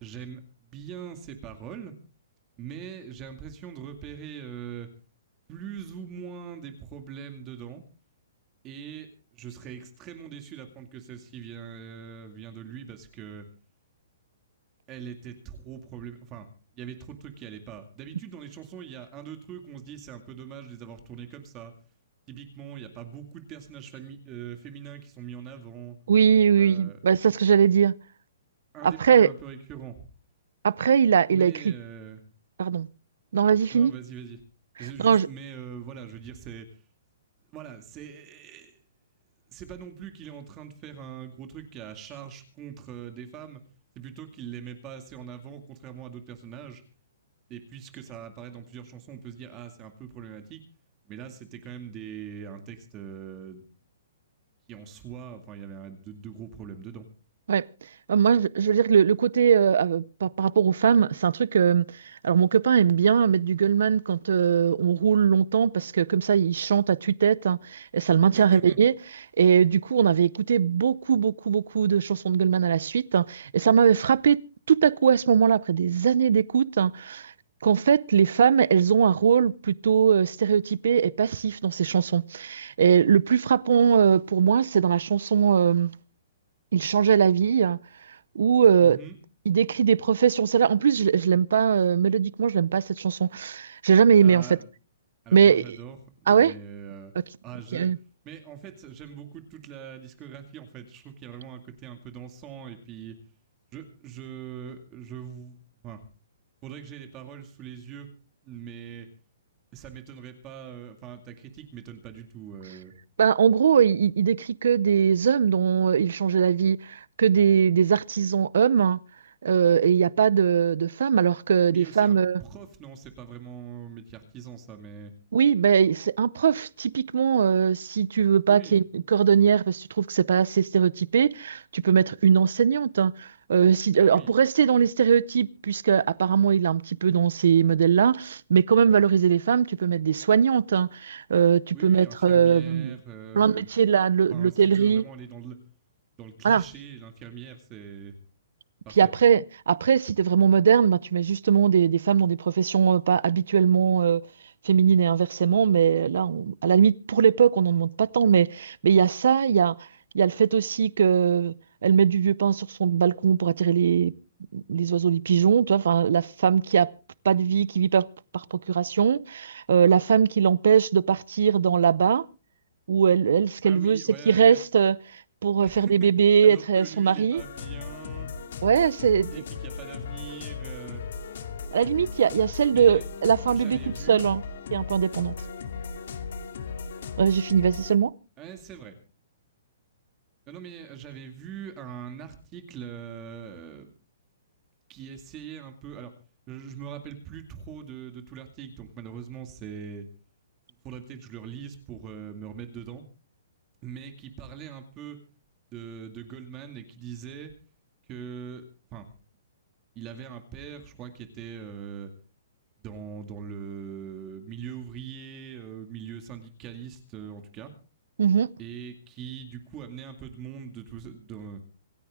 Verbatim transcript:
j'aime bien ses paroles, mais j'ai l'impression de repérer euh, plus ou moins des problèmes dedans. Et je serais extrêmement déçu d'apprendre que celle-ci vient, euh, vient de lui parce que elle était trop problématique. Enfin, il y avait trop de trucs qui allaient pas. D'habitude, dans les chansons, il y a un, deux trucs où on se dit c'est un peu dommage de les avoir tournés comme ça. Typiquement, il n'y a pas beaucoup de personnages euh, féminins qui sont mis en avant. Oui, oui, euh, bah, c'est ce que j'allais dire. Un après, un peu récurrent. Après, il a, il mais, a écrit. Euh... Pardon. Non, vas-y, fini. Non, vas-y, vas-y. Non, je... Mais euh, voilà, je veux dire, c'est. Voilà, c'est. C'est pas non plus qu'il est en train de faire un gros truc qui est à charge contre des femmes. C'est plutôt qu'il les met pas assez en avant, contrairement à d'autres personnages. Et puisque ça apparaît dans plusieurs chansons, on peut se dire ah, c'est un peu problématique. Mais là, c'était quand même des, un texte euh, qui en soi, enfin, il y avait un, de, de gros problèmes dedans. Ouais, euh, moi je veux dire que le, le côté euh, par, par rapport aux femmes, c'est un truc. Euh, alors mon copain aime bien mettre du Goldman quand euh, on roule longtemps parce que comme ça il chante à tue-tête hein, et ça le maintient réveillé. Et du coup on avait écouté beaucoup beaucoup beaucoup de chansons de Goldman à la suite hein, et ça m'avait frappé tout à coup à ce moment-là après des années d'écoute. Hein, qu'en fait, les femmes, elles ont un rôle plutôt euh, stéréotypé et passif dans ces chansons. Et le plus frappant euh, pour moi, c'est dans la chanson euh, « Il changeait la vie », où euh, mm-hmm. il décrit des professions. Celle-là, en plus, je, je l'aime pas, euh, mélodiquement, je l'aime pas cette chanson. J'ai jamais aimé, euh, en fait. Mais... J'adore. Ah ouais mais, euh... okay. ah, okay. Mais en fait, j'aime beaucoup toute la discographie, en fait. Je trouve qu'il y a vraiment un côté un peu dansant, et puis... Je... Je... Je vous... Enfin... Faudrait que j'ai les paroles sous les yeux, mais ça m'étonnerait pas. Enfin, euh, ta critique m'étonne pas du tout. Euh... Bah, en gros, il, il décrit que des hommes dont il changeait la vie, que des, des artisans hommes, euh, et il n'y a pas de, de femmes, alors que des femmes. Un prof, non, c'est pas vraiment métier artisan, ça, mais. Oui, ben c'est un prof. Typiquement, euh, si tu veux pas oui. qu'il y ait une cordonnière parce que tu trouves que c'est pas assez stéréotypé, tu peux mettre une enseignante. Hein. Euh, si, alors pour rester dans les stéréotypes, puisque apparemment il est un petit peu dans ces modèles-là, mais quand même valoriser les femmes, tu peux mettre des soignantes, hein. euh, tu oui, peux mettre euh, euh, plein de métiers de l'hôtellerie. Enfin, dans, le, dans le cliché, voilà. L'infirmière, c'est... Puis après, après si tu es vraiment moderne, bah, tu mets justement des, des femmes dans des professions euh, pas habituellement euh, féminines et inversement, mais là, on, à la limite, pour l'époque, on n'en demande pas tant, mais il y a ça, il y a, y a le fait aussi que... Elle met du vieux pain sur son balcon pour attirer les, les oiseaux, les pigeons. Tu vois, enfin, la femme qui a pas de vie, qui vit par, par procuration. Euh, la femme qui l'empêche de partir dans là-bas, où elle, elle ce qu'elle ah veut, oui, c'est ouais. qu'il reste pour faire des bébés, être son mari. Ouais, c'est... Et puis qu'il n'y a pas d'avenir. Euh... À la limite, il y, y a celle de... Elle a fait un bébé toute seule, hein, qui est un peu indépendante. Euh, J'ai fini, vas-y seulement. Ouais, c'est vrai. Non mais j'avais vu un article euh, qui essayait un peu... Alors, je, je me rappelle plus trop de, de tout l'article, donc malheureusement, c'est... Il faudrait peut-être que je le relise pour euh, me remettre dedans. Mais qui parlait un peu de, de Goldman et qui disait que... Enfin, il avait un père, je crois, qui était euh, dans, dans le milieu ouvrier, euh, milieu syndicaliste euh, en tout cas. Mmh. Et qui du coup amenait un peu de monde de tout, de,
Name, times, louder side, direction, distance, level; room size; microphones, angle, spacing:
voice 1, 0.0-1.9 2.6-4.9 5.5-7.8 8.6-13.5 14.9-16.5 16.7-21.7 22.3-26.0 26.6-27.0 28.7-30.1 31.3-32.2 33.7-34.4 34.8-36.7 37.5-38.8 39.5-43.6 44.0-46.8 47.5-50.6 51.1-53.6 54.7-57.1 68.4-68.8 88.8-89.2 94.2-94.7 95.3-97.1 97.4-97.9 98.2-103.2 103.7-105.6 105.8-106.0 106.6-108.1 108.4-109.1 109.7-112.9 121.7-125.1 128.5-128.7 134.0-134.3 141.7-143.7 144.3-145.6 146.2-148.2 148.9-149.1 173.6-174.6 175.6-176.1 176.4-178.3 179.3-181.0 182.7-183.0 183.5-184.2 188.4-189.0 190.5-193.9 194.9-196.1 196.5-200.1 200.8-203.0 203.8-205.2 205.7-207.5 208.1-209.1 210.0-212.1 212.8-217.7 218.6-221.6, right 8 dB, 20° right, 2.2 m, -42 dB
voice 2, 26.1-27.9 28.8-29.3 30.6-31.7 32.6-32.9 33.3-33.9 35.0-35.3 57.5-57.6 58.1-61.8 62.2-74.4 74.7-77.3 77.6-85.9 86.7-87.8 88.3-89.0 89.5-94.5 95.3-95.8 96.3-96.5 97.7-98.0 113.2-119.0 119.4-122.4 125.3-142.9 143.3-145.0 146.4-146.6 149.0-154.3 154.6-159.8 160.1-161.5 161.8-164.1 164.5-166.9 167.2-168.1 168.3-172.2 172.9-175.0 175.4-177.4 178.6-179.4 181.7-184.4 184.7-185.3 187.2-188.1 218.2-218.5, right 7 dB, 70° right, 0.6 m, -21 dB
sound 1, 177.4-188.0, left 5 dB, 60° left, 2.4 m, -37 dB
26.5 x 9.7 x 3.6 m
hypercardioid pair, 170°, 0 cm